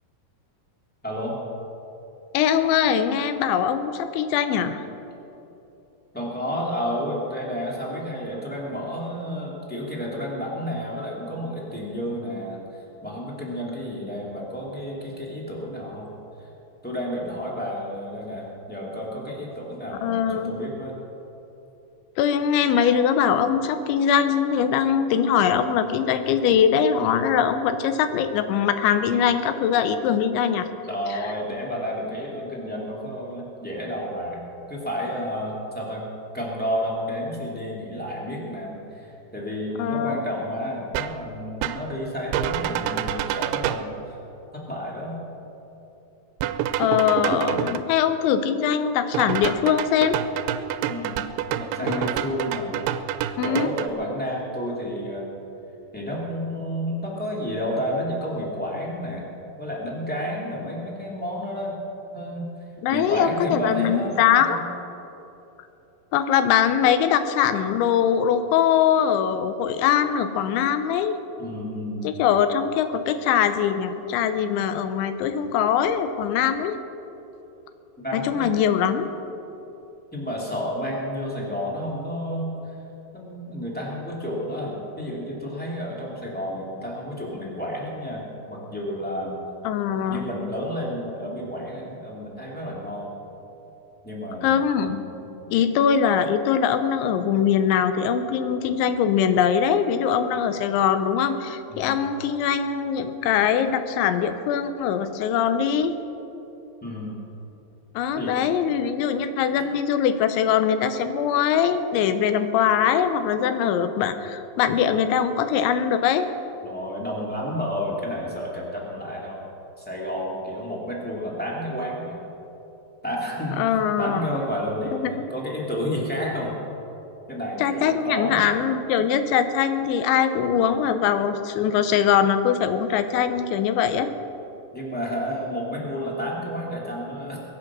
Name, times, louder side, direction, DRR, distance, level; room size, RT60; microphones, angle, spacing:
voice 1, 1.0-1.4 6.1-12.6 13.0-16.1 16.4-16.5 16.8-21.0 30.9-34.4 34.7-36.1 36.3-43.9 44.5-45.2 50.9-51.2 51.6-52.8 53.4-55.3 55.9-59.2 59.6-61.8 62.1-62.5 62.9-64.6 71.4-72.1 78.0-78.5 80.1-82.5 83.1-89.4 90.1-93.2 94.0-94.5 95.2-95.4 101.7-101.9 106.8-107.2 108.2-108.4 109.5-109.6 116.6-119.4 119.8-122.2 123.0-126.6 127.3-128.4 134.7-137.4, equal, 5° left, -4 dB, 0.9 m, -31 dB
voice 2, 2.3-4.8 20.0-20.5 22.2-30.7 31.1-31.2 39.8-40.2 46.8-50.2 51.8-52.1 53.4-53.7 62.8-64.6 66.1-71.2 72.0-76.8 78.1-79.1 89.6-90.3 94.4-95.0 95.5-106.0 108.0-116.3 123.6-124.2 124.9-125.2 127.6-134.1, left 8 dB, 85° left, 10 dB, 3.1 m, -22 dB
sound 1, 40.9-41.2 41.6-41.9 42.3-43.9 46.4-47.8 49.1-53.9, right 11 dB, 90° right, 3.0 m, -28 dB
22.0 x 8.5 x 6.1 m, 3.0 s
omnidirectional pair, 5.2 m